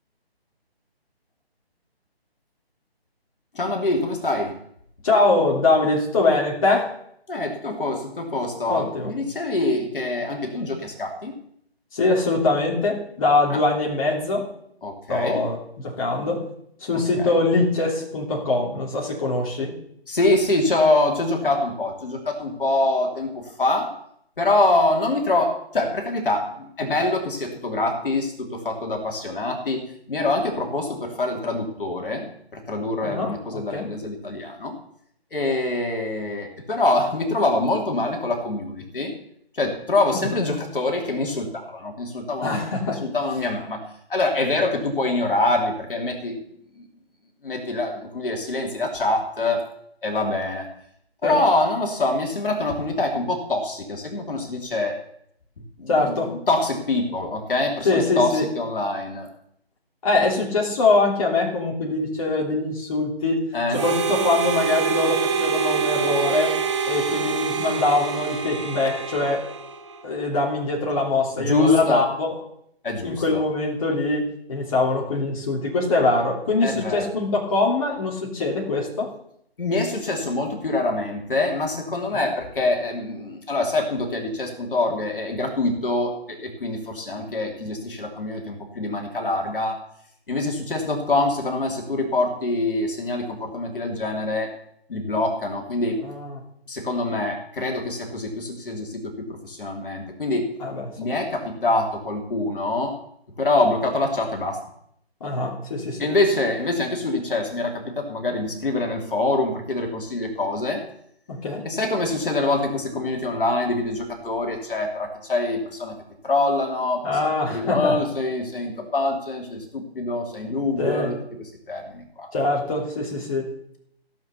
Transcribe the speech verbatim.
Ciao Nabil, come stai? Ciao Davide, tutto bene? Te? Eh, tutto a posto, tutto a posto. Mi Ottimo. dicevi che anche tu giochi a scacchi? Sì, assolutamente. Da due Ah, anni e mezzo ok, sto giocando sul sito ok. lichess punto com, non so se conosci. Sì, sì, ci ho, ci ho giocato un po', ci ho giocato un po' tempo fa, però non mi trovo, cioè per carità, è bello che sia tutto gratis, tutto fatto da appassionati. Mi ero anche proposto per fare il traduttore, per tradurre alcune Ah, cose ok. dall'inglese all'italiano, e... però mi trovavo molto male con la community, cioè trovavo sempre giocatori che mi insultavano, che insultavano, insultavano mia mamma. Allora, è vero che tu puoi ignorarli perché metti, metti la, come dire, silenzi la chat e va bene. Però non lo so, mi è sembrata una comunità ecco, un po' tossica, sai come quando si dice Certo. toxic people, ok? Sì, Persone sì, tossiche sì. online. Eh, è successo anche a me comunque di ricevere degli insulti, Eh, soprattutto quando magari loro facevano un errore e quindi mi mandavano il take back, cioè eh, dammi indietro la mossa, io non la giusto, davo, è in quel giusto, momento lì iniziavano quegli insulti, questo è vero. Quindi è su chess vero. punto com non succede questo? Mi è successo molto più raramente, ma secondo me è perché, ehm, allora sai appunto che lichess punto org è, è gratuito e, e quindi forse anche chi gestisce la community è un po' più di manica larga. Invece su chess punto com secondo me se tu riporti segnali comportamenti del genere li bloccano, quindi Ah, secondo me credo che sia così, penso che sia gestito più professionalmente. Quindi vabbè, sì. mi è capitato qualcuno, però ho bloccato la chat e basta. Ah, sì, sì, E sì. invece, invece anche su Lichess mi era capitato magari di scrivere nel forum per chiedere consigli e cose. E Ok. sai come succede alle volte in queste community online di videogiocatori, eccetera, che c'hai persone che ti trollano, persone che dicono Ah, "Oh, sei, sei incapace, sei stupido, sei noob", sì, tutti questi termini qua. certo, sì, sì, sì.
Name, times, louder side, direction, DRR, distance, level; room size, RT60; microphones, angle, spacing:
voice 1, 3.5-4.5 7.3-11.3 13.5-13.6 14.8-15.4 16.9-17.3 20.1-23.9 24.4-29.8 30.1-34.8 35.3-39.1 39.5-46.4 46.7-46.8 47.4-49.6 50.0-50.7 51.2-55.0 55.8-59.3 63.5-63.8 71.4-72.0 72.8-73.4 76.6-77.1 79.6-89.8 90.3-94.5 94.9-96.0 96.7-100.5 101.0-103.0 103.4-104.6 106.0-110.8 111.6-116.0 116.2-117.1 117.5-121.2 121.7-122.3, left 2 dB, 55° left, 2 dB, 3.0 m, -25 dB
voice 2, 5.0-6.8 8.7-9.1 11.9-14.4 15.1-16.4 16.8-19.7 33.0-33.9 40.1-40.2 42.4-43.0 51.2-51.3 55.9-56.3 57.8-58.5 60.0-63.4 63.7-66.5 66.9-69.4 70.0-72.3 73.0-74.2 74.5-79.1 82.1-82.2 96.0-96.3 100.6-100.8 105.2-106.1 111.3-111.6 117.0-118.0 120.8-121.1 122.3-123.5, left 3 dB, 35° left, -2 dB, 2.9 m, -23 dB
Harmonica, 63.7-70.1, right 6 dB, 25° right, 1.1 m, -25 dB
16.5 x 6.2 x 7.0 m, 0.72 s
figure-of-eight pair, 150°, 32 cm